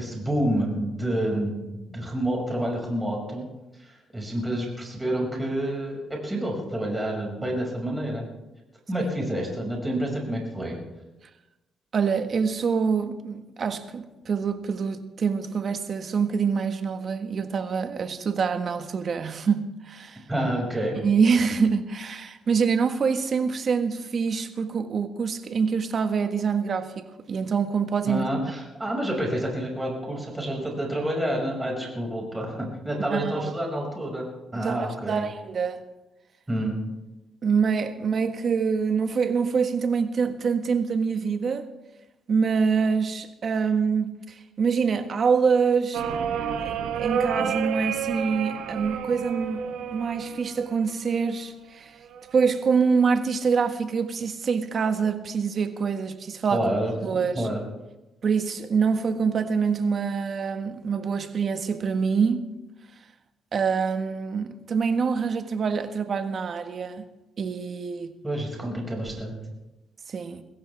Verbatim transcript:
esse boom de, de remoto, trabalho remoto, as empresas perceberam que é possível trabalhar bem dessa maneira. Como é que fizeste? Na tua empresa, como é que foi? Olha, eu sou, acho que pelo, pelo tema de conversa, sou um bocadinho mais nova e eu estava a estudar na altura. Ah, ok. E, imagina, não foi cem por cento fixe porque o curso em que eu estava é design gráfico e então, como podem Ah, ah, mas eu pensei que já tinha acabado o curso, estás a, a trabalhar, né? Ai, desculpa. Ainda estavas então a estudar na altura. estava a Ah, estudar ok. ainda. Hum. Meio, meio que não foi, não foi assim também tan- tanto tempo da minha vida, mas hum, imagina, aulas em casa não é assim a coisa mais fixe de acontecer. Depois, como uma artista gráfica, eu preciso de sair de casa, preciso ver coisas, preciso falar com Claro, pessoas. claro. Por isso, não foi completamente uma, uma boa experiência para mim. Hum, também não arranjei trabalho, trabalho na área e Hoje isso complica bastante. sim.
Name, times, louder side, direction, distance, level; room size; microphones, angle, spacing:
voice 1, 0.0-3.4 3.8-8.2 8.9-10.8 20.3-21.0 28.1-34.3 34.5-35.3 36.5-36.8 56.5-56.9 57.3-57.6 68.2-69.4, right 1 dB, 15° right, 6.0 m, -28 dB
voice 2, 11.9-20.2 21.0-28.3 33.1-33.5 34.6-35.8 37.4-41.7 42.3-46.0 46.6-49.6 49.9-52.0 52.3-56.8 57.0-57.5 58.2-62.5 63.5-67.0 67.4-68.1 70.1-70.4, right 5 dB, 50° right, 1.5 m, -25 dB
sound 1, 45.9-51.0 52.1-52.6, right 7 dB, 85° right, 1.4 m, -30 dB
22.0 x 16.0 x 3.5 m
cardioid pair, 90°, 0 cm